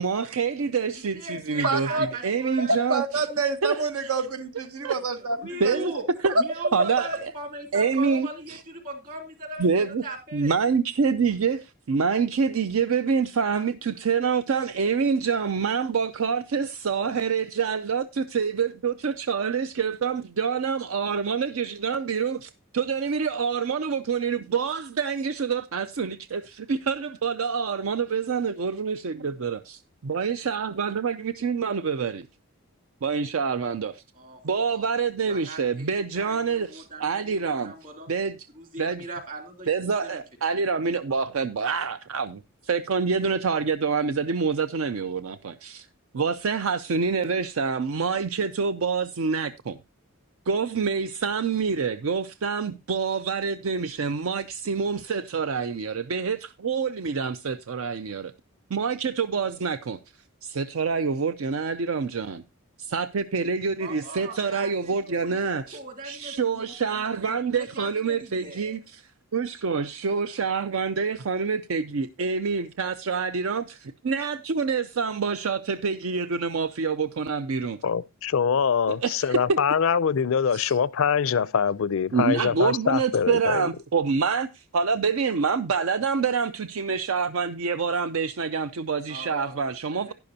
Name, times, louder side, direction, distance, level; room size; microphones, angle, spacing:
voice 1, 0.0-1.9 2.2-3.0 3.6-3.7 4.8-5.0 5.6-5.9 6.2-6.3 6.7-7.1 7.7-8.3 9.6-10.0 10.3-32.3 33.0-34.0 34.4-37.7 38.1-38.4 38.8-39.0 39.7-45.9 46.1-49.8 50.5-58.3 58.7-60.0 60.4-62.4 62.8-65.8 66.0-68.8 69.3-77.8 79.0-79.6 80.5-80.7 82.1-90.1, right 5 dB, 70° right, 0.5 m, -26 dB
voice 2, 0.9-3.0 5.4-6.0 6.4-10.5 34.1-34.4 34.7-34.9 35.3-35.9 36.1-38.1 38.5-40.2 63.8-65.4 65.7-68.8 89.1-89.6 89.9-90.1, right 2 dB, 40° right, 2.9 m, -39 dB
voice 3, 1.6-2.1 2.9-5.8 6.2-6.4 6.8-6.9, right 3 dB, 85° right, 1.2 m, -27 dB
voice 4, 77.8-83.7, left 6 dB, 65° left, 0.4 m, -24 dB
12.0 x 10.5 x 2.8 m
head